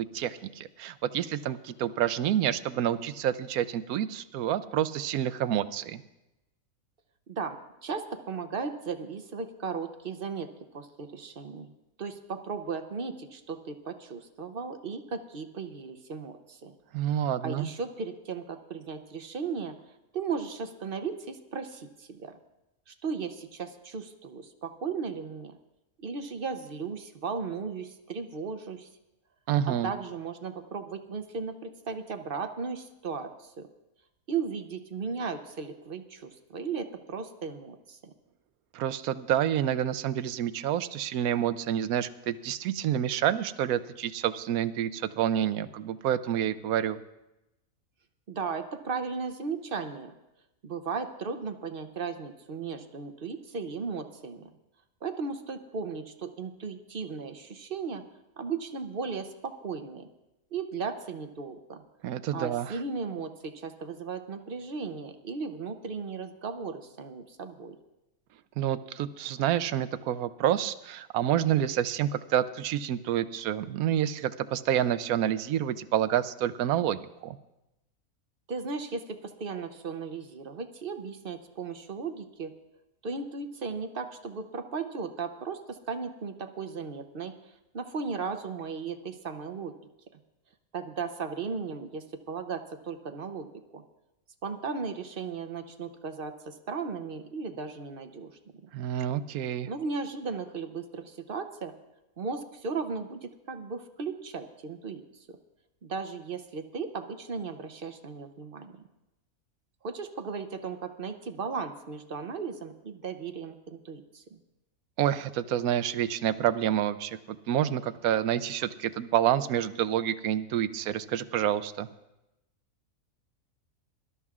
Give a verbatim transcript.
техники. Вот есть ли там какие-то упражнения, чтобы научиться отличать интуицию от просто сильных эмоций? Да, часто помогает записывать короткие заметки после решений. То есть попробуй отметить, что ты почувствовал и какие появились эмоции. Ну А ладно. еще перед тем, как принять решение, ты можешь остановиться и спросить себя, что я сейчас чувствую, спокойно ли мне, или же я злюсь, волнуюсь, тревожусь. А Мгм. также можно попробовать мысленно представить обратную ситуацию и увидеть, меняются ли твои чувства или это просто эмоции. Просто да, я иногда на самом деле замечал, что сильные эмоции, они, знаешь, как-то действительно мешали, что ли, отличить собственную интуицию от волнения. Как бы поэтому я и говорю. Да, это правильное замечание. Бывает трудно понять разницу между интуицией и эмоциями. Поэтому стоит помнить, что интуитивные ощущения обычно более спокойные и длятся недолго. Это А да. сильные эмоции часто вызывают напряжение или внутренние разговоры с самим собой. Ну вот тут, знаешь, у меня такой вопрос, а можно ли совсем как-то отключить интуицию? Ну, если как-то постоянно все анализировать и полагаться только на логику. Ты знаешь, если постоянно все анализировать и объяснять с помощью логики, то интуиция не так, чтобы пропадет, а просто станет не такой заметной на фоне разума и этой самой логики. Тогда со временем, если полагаться только на логику, спонтанные решения начнут казаться странными или даже ненадежными. М, окей. Но в неожиданных или быстрых ситуациях мозг все равно будет как бы включать интуицию, даже если ты обычно не обращаешь на нее внимания. Хочешь поговорить о том, как найти баланс между анализом и доверием к интуиции? Ой, это, ты знаешь, вечная проблема вообще. Вот можно как-то найти все-таки этот баланс между логикой и интуицией? Расскажи, пожалуйста.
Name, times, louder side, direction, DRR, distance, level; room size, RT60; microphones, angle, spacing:
voice 1, 0.0-6.0 16.9-17.7 29.5-29.9 38.7-47.0 62.0-62.7 68.6-77.4 98.7-99.7 115.0-117.2 117.5-121.9, right 10 dB, 85° right, 13 dB, 1.1 m, -28 dB
voice 2, 7.3-11.7 12.0-16.7 17.0-19.7 20.1-22.4 22.9-25.6 26.0-28.9 29.7-33.7 34.3-38.1 48.3-50.1 50.6-54.5 55.0-58.0 58.4-60.1 60.5-61.8 62.3-67.8 78.5-82.5 83.0-87.3 87.7-89.7 90.7-93.8 94.4-98.3 99.7-101.7 102.2-105.4 105.8-108.8 109.8-114.4, right 5 dB, 50° right, 8 dB, 0.8 m, -36 dB
23.5 x 12.5 x 2.4 m, 0.93 s
omnidirectional pair, 1.5 m